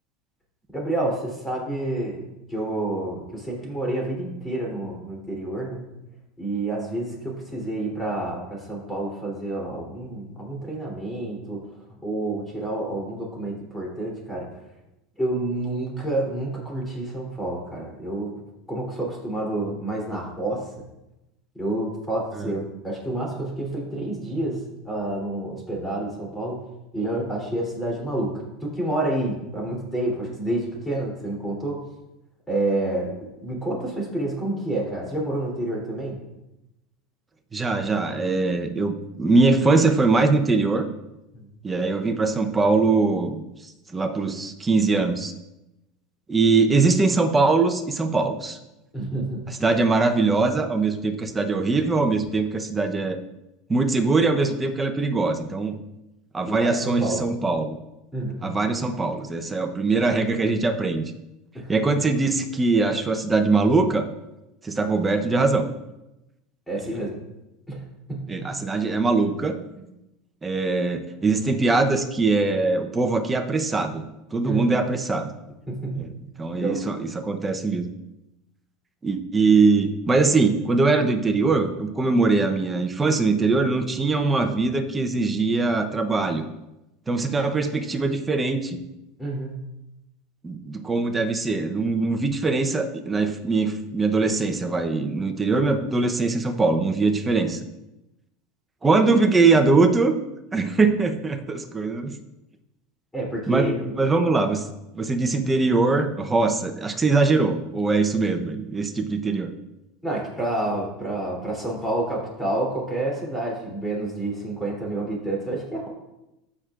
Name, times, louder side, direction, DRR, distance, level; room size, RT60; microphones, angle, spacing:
voice 1, 0.7-2.2 2.5-5.8 6.4-11.6 12.0-14.5 15.2-18.4 18.7-20.6 21.5-24.6 24.8-26.6 26.9-31.8 32.5-33.1 33.4-36.2 41.3-41.5 48.9-49.5 56.5-57.2 58.1-58.5 61.5-61.9 66.7-67.1 67.7-68.7 74.4-74.8 75.7-76.0 76.5-76.9 89.2-89.6 103.1-103.8 110.0-115.9, right 2 dB, 10° left, -3 dB, 3.3 m, -29 dB
voice 2, 37.5-40.9 41.6-45.3 46.3-48.6 49.5-53.2 53.7-55.8 56.3-57.8 58.4-61.0 61.7-64.1 64.6-65.6 68.3-69.6 70.4-74.0 74.3-75.3 75.9-76.1 76.4-77.9 79.0-86.4 87.1-88.8 90.4-97.6 98.8-100.2 100.5-102.2 103.5-104.7 104.9-109.5, right 3 dB, 15° right, 6 dB, 0.8 m, -22 dB
15.0 x 6.1 x 2.5 m, 0.93 s
supercardioid pair, 125°, 0 cm